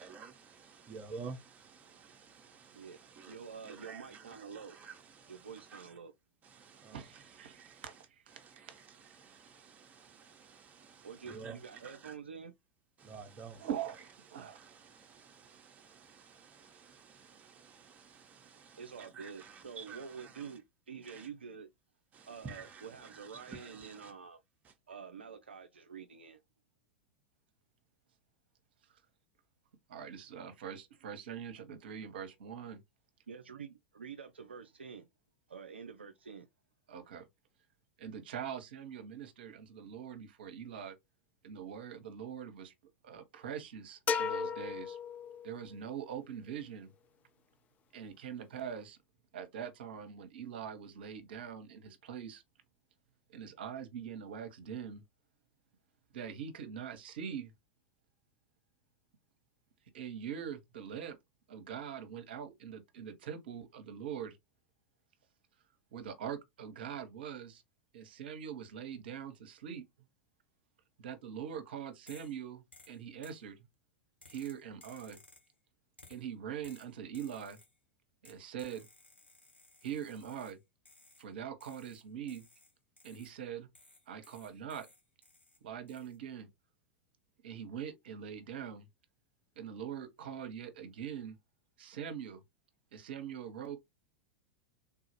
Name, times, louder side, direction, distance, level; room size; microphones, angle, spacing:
voice 1, 0.0-6.0 6.4-12.2 13.0-13.7 14.0-20.6 21.0-21.3 22.1-24.1 24.6-24.7, right 5 dB, 25° right, 0.8 m, -52 dB
voice 2, 3.2-4.8 5.3-6.1 11.0-12.5 18.8-21.7 22.3-24.4 24.9-26.4 33.3-35.1 35.5-36.5, right 6 dB, 75° right, 0.4 m, -47 dB
voice 3, 6.9-8.2 8.5-8.8 13.6-14.0 14.3-14.6 29.9-32.8 36.9-37.2 38.0-41.0 41.4-42.7 43.0-45.0 45.4-46.9 47.9-49.0 49.3-52.4 53.3-55.0 56.1-57.5 59.9-61.2 61.5-64.4 65.9-67.6 67.9-69.8 71.0-73.6 74.3-75.2 76.1-77.6 78.2-78.9 79.8-80.6 81.2-82.4 83.0-83.7 84.1-84.9 85.6-86.5 87.4-88.8 89.6-91.4 91.8-92.4 92.9-93.8, right 8 dB, 60° right, 0.8 m, -43 dB
sound 1, 44.1-45.8, left 6 dB, 25° left, 0.3 m, -35 dB
sound 2, 72.1-72.4 72.7-73.4 74.2-75.5 76.0-76.3 76.6-77.8 78.2-80.6 80.9-81.3 81.6-83.4 83.7-85.6 85.9-86.2, left 2 dB, 85° left, 0.9 m, -60 dB
3.4 x 2.3 x 2.9 m
figure-of-eight pair, 90°, 6 cm